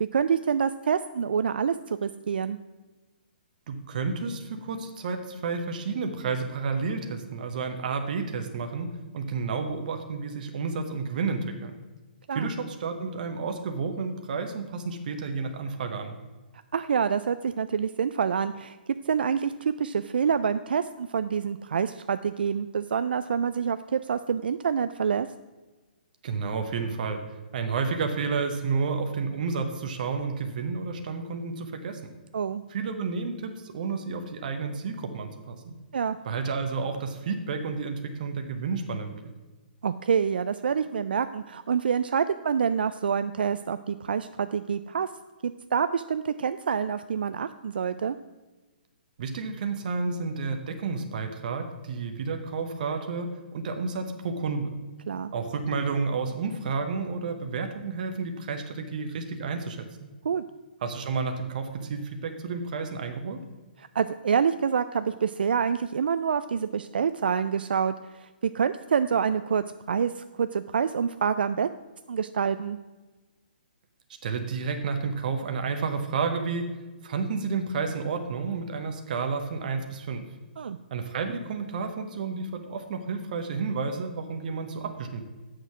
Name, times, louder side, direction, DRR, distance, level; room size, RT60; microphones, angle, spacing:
voice 1, 0.0-2.6 12.3-12.5 16.7-18.8 19.1-25.3 32.3-32.6 35.9-36.2 39.8-45.1 45.4-48.2 55.1-55.3 60.3-60.4 63.9-71.7 72.1-72.8 80.6-80.8, right 7 dB, 70° right, 11 dB, 0.3 m, -27 dB
voice 2, 3.7-11.8 12.3-16.1 26.2-27.2 27.5-32.0 32.7-35.8 36.2-39.1 49.2-54.7 55.3-60.1 60.8-63.4 74.2-76.7 77.0-80.3 80.9-85.2, right 4 dB, 55° right, 6 dB, 1.0 m, -31 dB
7.8 x 6.6 x 5.9 m, 1.2 s
hypercardioid pair, 130°, 5 cm